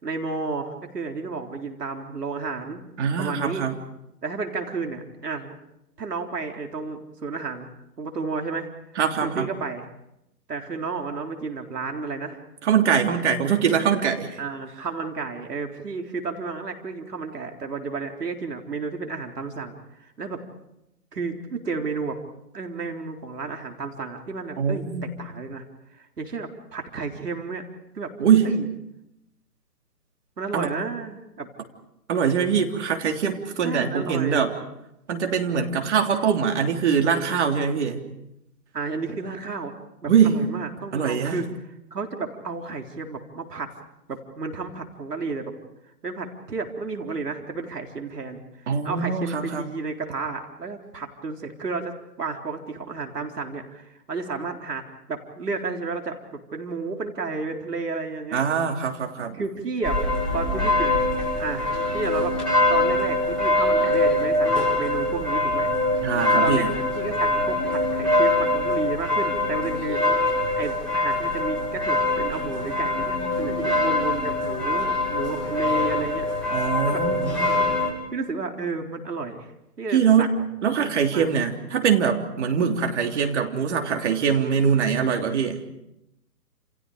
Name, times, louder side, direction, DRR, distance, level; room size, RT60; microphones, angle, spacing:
voice 1, 0.0-2.8 3.2-3.6 4.2-5.5 6.0-7.7 8.0-8.7 9.2-9.9 10.5-12.4 14.4-19.7 20.0-20.4 21.1-22.2 22.5-25.6 26.0-27.7 27.9-28.1 28.4-28.7 30.4-31.5 33.6-34.5 38.7-39.7 40.0-41.5 41.9-43.7 44.1-45.5 46.0-54.8 55.1-58.4 59.3-60.0 60.3-61.0 61.4-61.7 61.9-62.3 62.7-65.7 66.3-66.7 66.9-76.3 76.9-77.0 78.1-80.4 80.7-81.3, right 4 dB, 75° right, 3 dB, 4.2 m, -32 dB
voice 2, 3.0-3.7 9.0-9.5 12.6-14.4 24.6-25.1 28.2-28.6 30.5-30.7 32.1-34.5 35.1-38.0 40.0-40.4 40.9-41.4 48.7-49.6 58.3-59.4 66.0-66.7 76.5-77.4 79.9-85.6, right 7 dB, 45° right, 3 dB, 3.4 m, -23 dB
sound 1, 59.8-77.9, left 1 dB, ahead, 7.9 m, -23 dB
29.0 x 29.0 x 5.1 m, 0.86 s
hypercardioid pair, 145°, 48 cm